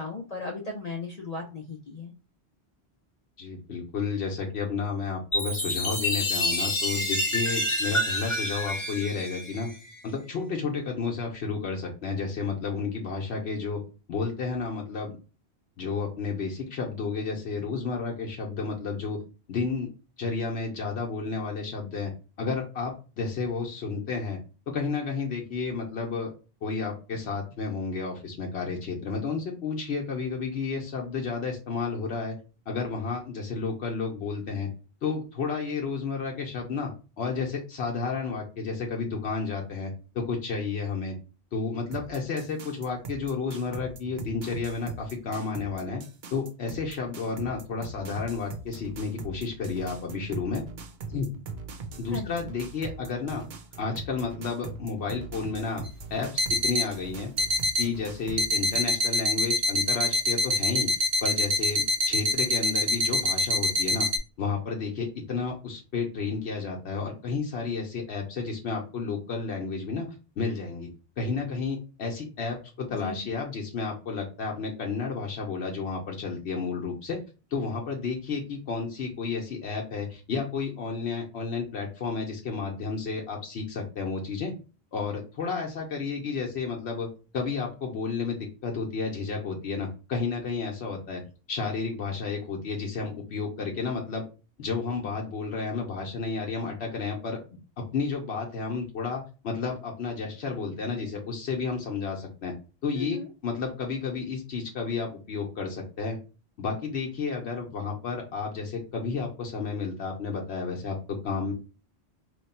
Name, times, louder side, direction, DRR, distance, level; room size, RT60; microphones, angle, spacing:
voice 1, 0.0-2.1 52.1-52.5 72.9-73.3 102.9-103.3, left 3 dB, 45° left, 0 dB, 0.6 m, -36 dB
voice 2, 3.4-9.7 10.0-13.8 14.1-15.1 15.8-19.2 19.5-19.9 20.2-22.1 22.4-24.4 24.7-26.3 26.6-32.4 32.7-34.7 35.0-36.9 37.2-41.1 41.5-46.0 46.3-50.6 51.1-51.3 52.0-53.4 53.8-57.3 57.8-60.9 61.2-64.1 64.4-70.1 70.4-70.9 71.2-77.2 77.5-84.5 84.9-87.1 87.3-91.2 91.5-94.2 94.6-97.4 97.8-102.5 102.8-106.2 106.6-111.5, left 4 dB, 75° left, 0 dB, 1.0 m, -31 dB
Chime, 5.3-10.0, left 1 dB, 30° left, 0.9 m, -28 dB
sound 1, 41.9-58.8, right 4 dB, 55° right, 0.6 m, -41 dB
sound 2, 55.9-56.0 56.4-56.9 57.4-57.9 58.4-64.2, left 1 dB, 85° right, 0.9 m, -25 dB
3.1 x 2.2 x 4.1 m, 0.33 s
omnidirectional pair, 1.1 m